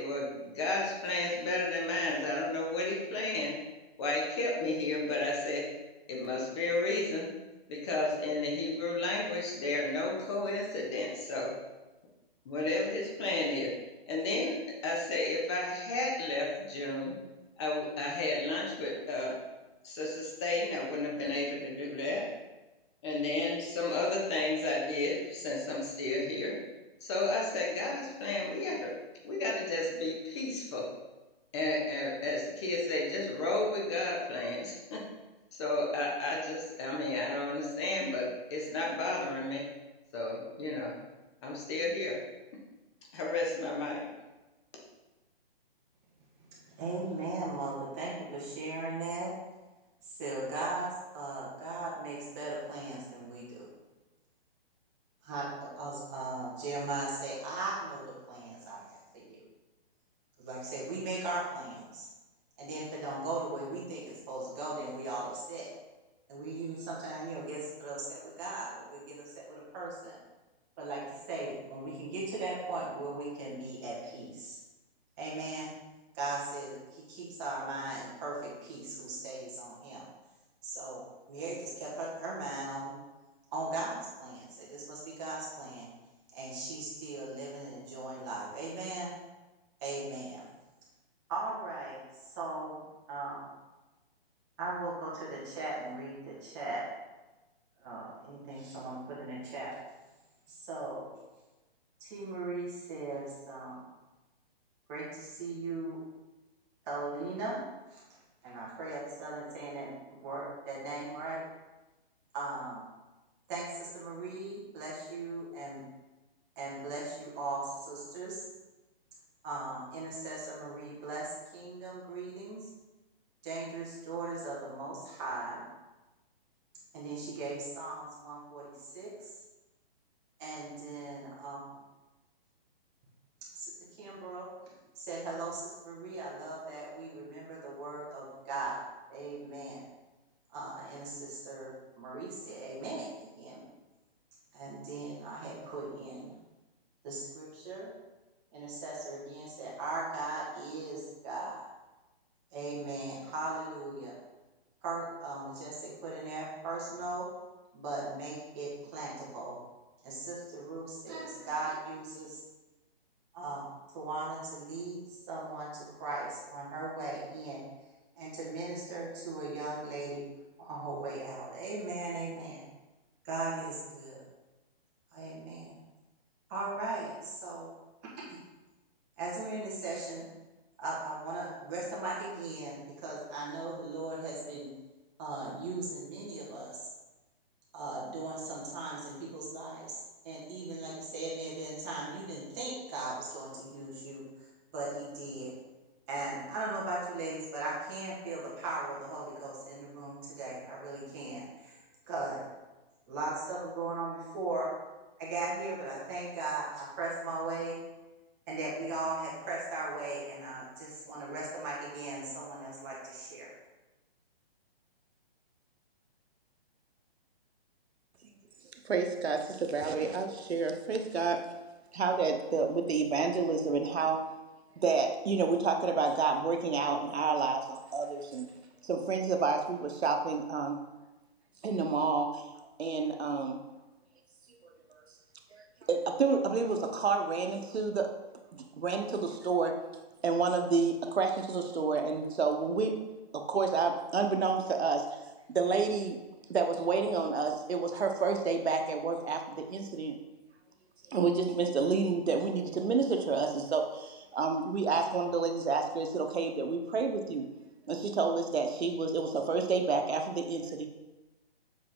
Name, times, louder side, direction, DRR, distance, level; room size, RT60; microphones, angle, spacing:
voice 1, 0.0-3.5 4.0-5.7 6.1-7.3 7.7-11.5 12.4-13.7 14.1-14.5 14.8-17.2 17.6-19.4 19.8-22.3 23.0-26.6 27.0-28.9 29.2-30.9 31.5-35.0 35.5-39.6 40.1-41.0 41.4-42.2 43.1-44.1, left 2 dB, 25° left, -2 dB, 1.3 m, -32 dB
voice 2, 46.5-49.3 50.0-53.7 55.2-59.4 60.4-62.1 62.6-65.7 66.3-70.2 70.8-74.6 75.2-75.7 76.1-80.0 80.6-81.0 81.3-82.9 83.5-85.9 86.3-89.1 89.8-90.5 91.3-92.0 92.3-93.5 94.6-96.8 97.8-99.7 100.6-101.1 102.0-103.8 104.9-106.0 106.9-107.6 107.9-108.0 108.4-109.9 110.2-111.4 112.3-112.8 113.5-115.8 116.6-118.4 119.4-122.7 123.4-125.6 126.9-129.3 130.4-131.8 133.5-133.7 134.0-134.5 134.9-138.8 139.1-139.8 140.5-143.6 144.5-146.3 147.0-147.9 148.5-151.7 152.5-154.2 154.8-157.2 157.7-159.6 160.0-162.4 163.3-163.7 163.9-167.6 168.1-170.2 170.6-172.6 173.2-174.2 175.1-175.8 176.5-177.7 178.1-178.4 179.2-180.3 180.8-184.7 185.2-186.9 187.7-190.0 190.2-194.2 194.7-195.5 196.1-201.8 202.1-202.5 203.1-204.7 205.2-207.8 208.5-213.5, right 2 dB, 20° right, -5 dB, 1.6 m, -38 dB
voice 3, 218.8-221.4 221.9-224.2 224.8-228.5 228.8-230.8 231.6-232.5 232.8-233.6 235.5-238.1 238.5-239.8 240.2-243.0 243.3-245.2 245.5-246.2 246.5-250.2 251.1-257.5 257.9-260.9, right 4 dB, 90° right, 5 dB, 1.0 m, -30 dB
7.5 x 4.8 x 3.8 m, 1.1 s
hypercardioid pair, 165°, 31 cm